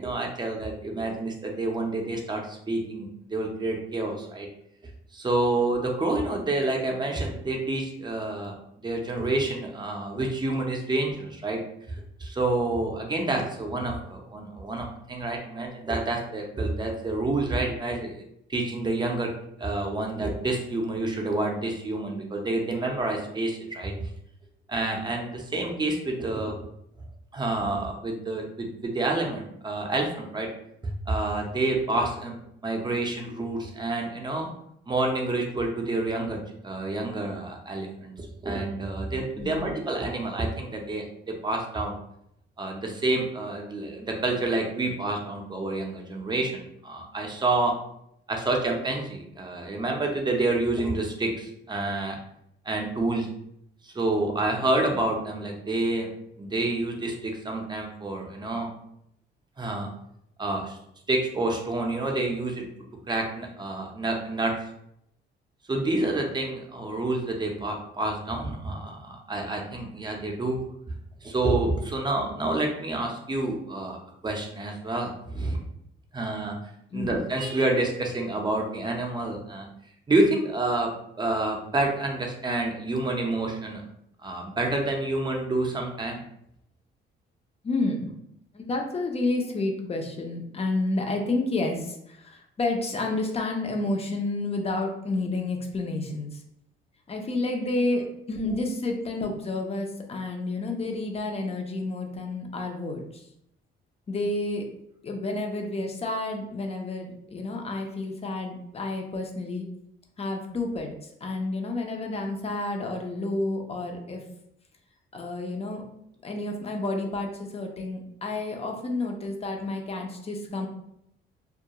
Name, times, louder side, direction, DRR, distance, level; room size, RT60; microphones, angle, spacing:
voice 1, 0.0-4.5 5.1-8.5 8.8-11.6 12.2-18.2 18.5-19.3 19.6-24.1 24.7-26.5 27.3-30.5 31.1-32.4 32.6-34.5 34.9-41.0 41.4-41.9 42.6-47.7 48.3-52.2 52.7-53.3 53.8-56.1 56.4-58.7 59.6-59.9 60.4-60.8 61.1-62.7 63.1-64.5 65.7-70.6 71.2-74.0 74.2-75.6 76.1-76.6 76.9-79.7 80.1-80.9 81.2-83.8 84.2-86.2 97.9-98.1 98.5-98.6, right 2 dB, 20° right, 1 dB, 0.6 m, -28 dB
voice 2, 39.4-39.7 76.9-77.1 87.6-88.2 88.5-96.4 97.1-103.2 104.1-104.6 105.0-109.7 110.2-114.2 115.1-115.8 116.2-120.7, left 2 dB, 30° left, 2 dB, 0.5 m, -30 dB
2.3 x 2.2 x 2.8 m, 0.76 s
cardioid pair, 90°, 20 cm